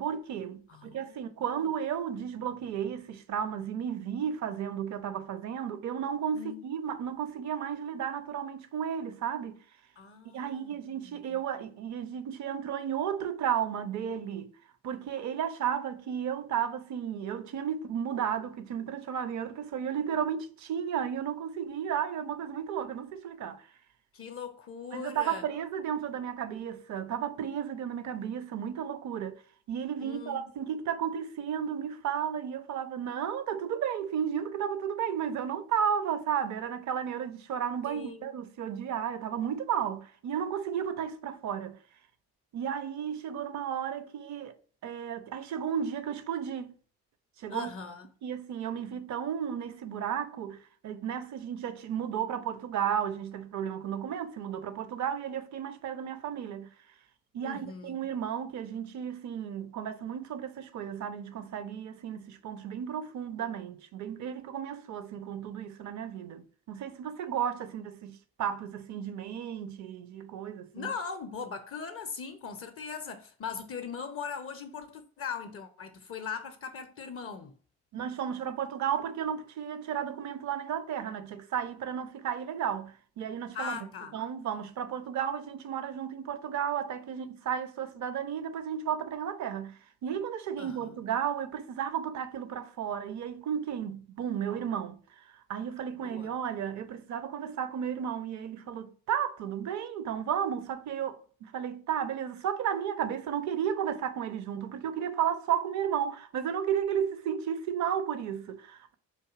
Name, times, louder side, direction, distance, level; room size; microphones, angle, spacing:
voice 1, 0.0-9.6 10.3-14.5 14.8-23.7 24.9-29.4 29.7-41.8 42.5-44.5 44.8-46.7 47.4-47.7 48.2-56.7 57.3-70.9 77.9-83.8 84.1-95.2 95.5-108.9, right 8 dB, 40° right, 0.5 m, -33 dB
voice 2, 0.7-1.7 6.3-6.6 10.0-11.4 24.1-25.4 30.0-30.5 37.8-38.3 47.5-48.1 57.4-58.0 70.7-77.6 83.5-84.2 90.6-91.0 95.9-96.3, left 6 dB, 30° left, 0.5 m, -40 dB
4.6 x 2.6 x 2.4 m
figure-of-eight pair, 40°, 44 cm